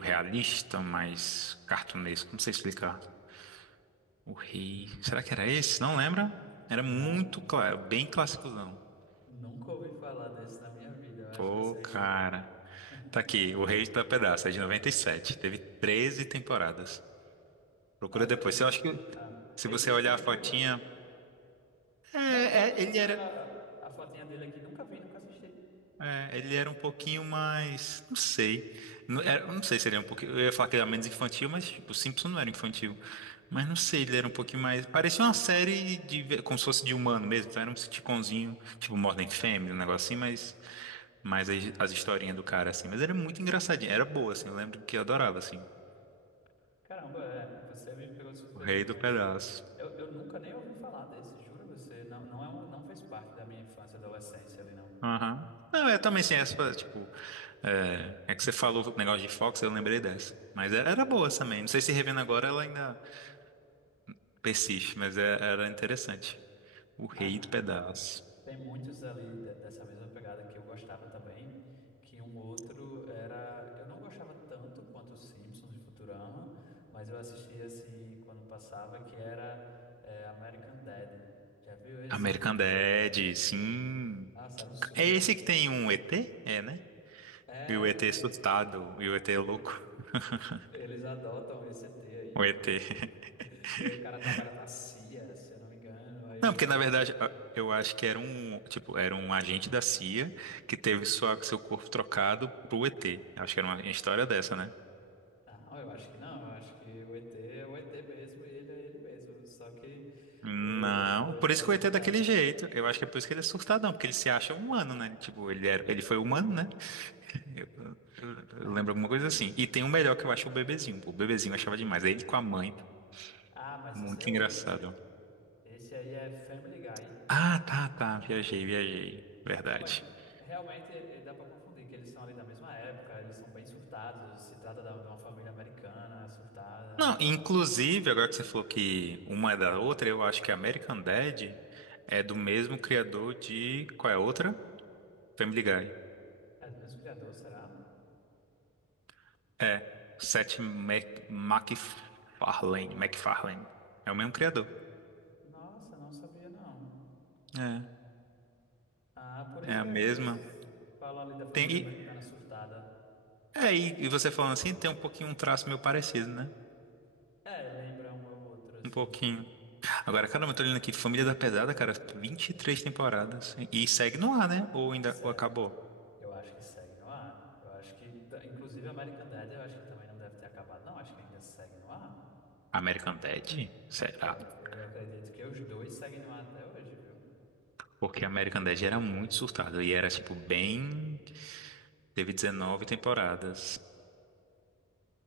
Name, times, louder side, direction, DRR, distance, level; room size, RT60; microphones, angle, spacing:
voice 1, 0.0-3.0 3.3-3.7 4.3-6.3 6.7-8.8 11.4-17.0 18.1-19.0 19.6-20.8 22.1-23.2 26.0-45.6 48.6-49.6 55.0-63.3 64.4-66.4 67.0-68.2 82.1-84.3 84.9-86.8 87.1-87.4 87.7-89.8 90.1-90.7 92.4-93.1 93.6-94.0 94.2-94.4 96.4-104.7 110.4-122.7 123.1-123.4 124.0-124.9 127.3-129.2 129.5-130.0 137.0-144.6 145.4-145.9 149.6-149.8 150.2-151.0 151.3-152.1 152.4-153.7 154.1-154.7 157.5-157.8 159.7-160.4 161.5-161.8 163.5-166.5 169.0-169.5 169.8-175.7 182.7-184.3 188.0-191.8 192.2-193.8, right 6 dB, 75° right, 13 dB, 0.7 m, -31 dB
voice 2, 4.7-5.1 6.8-7.2 9.3-12.0 12.9-13.2 13.9-14.1 18.1-18.5 19.1-20.7 22.3-23.5 23.8-25.6 46.8-49.1 49.8-54.9 67.2-67.4 68.4-79.6 80.0-81.2 81.6-82.3 84.3-85.3 87.5-88.3 89.4-89.5 90.2-92.6 92.9-93.0 93.5-96.8 97.3-97.4 105.5-112.2 118.6-118.8 123.5-124.7 125.6-127.1 129.7-130.0 130.4-137.1 146.6-147.7 155.4-157.0 159.2-160.3 161.0-162.9 167.4-169.1 175.1-175.4 176.2-182.2 184.2-187.2, left 2 dB, 40° left, -3 dB, 3.1 m, -46 dB
25.0 x 22.0 x 9.6 m, 2.7 s
head